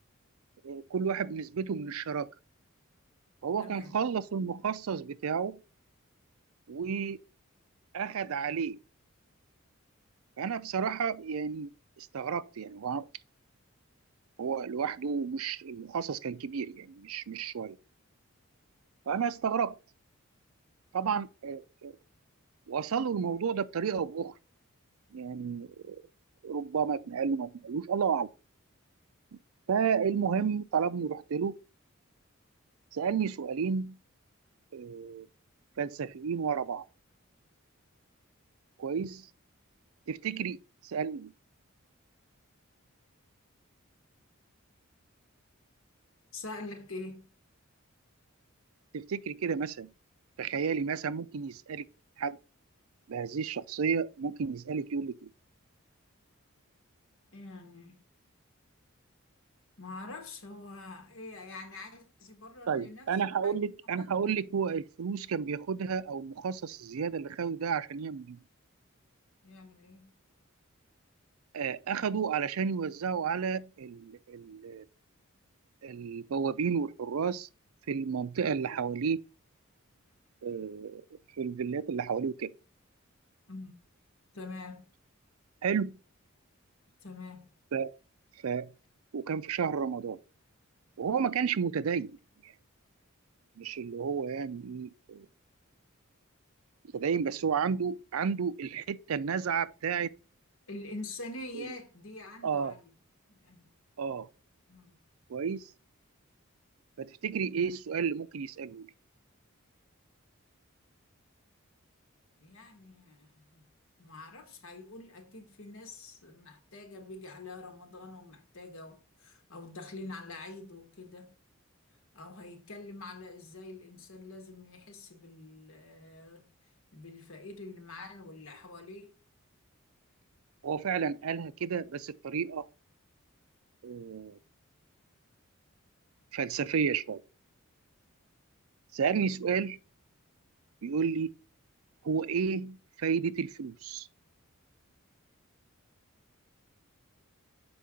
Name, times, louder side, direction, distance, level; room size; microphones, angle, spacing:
voice 1, 0.6-2.3 3.4-5.6 6.7-7.2 7.9-8.8 10.4-11.7 12.0-13.0 14.4-17.8 19.1-19.8 20.9-21.9 22.7-24.3 25.1-26.0 26.4-28.3 29.7-31.6 32.9-34.0 34.7-35.3 35.8-36.8 38.8-39.3 40.1-41.3 48.9-49.9 50.4-51.9 52.2-52.4 53.1-55.3 62.7-68.4 71.5-74.9 75.8-77.5 77.9-79.2 80.4-81.0 81.4-82.5 85.6-86.0 87.7-87.9 88.4-88.7 89.1-90.2 91.0-92.2 92.4-92.5 93.6-95.3 96.9-100.1 101.5-101.6 102.4-102.7 104.0-104.3 105.3-105.7 107.0-108.9 130.6-132.7 133.8-134.4 136.3-137.2 138.9-139.8 140.8-141.3 142.0-144.1, right 6 dB, 85° right, 0.5 m, -32 dB
voice 2, 3.6-4.0 46.3-47.3 57.3-58.0 59.8-63.1 63.4-63.6 69.4-70.2 83.5-83.8 84.3-84.9 87.0-87.5 100.7-102.9 103.3-103.7 104.7-105.0 112.4-113.7 114.0-121.4 122.1-126.5 126.9-129.1, left 2 dB, 70° left, 1.5 m, -45 dB
7.0 x 4.6 x 3.6 m
head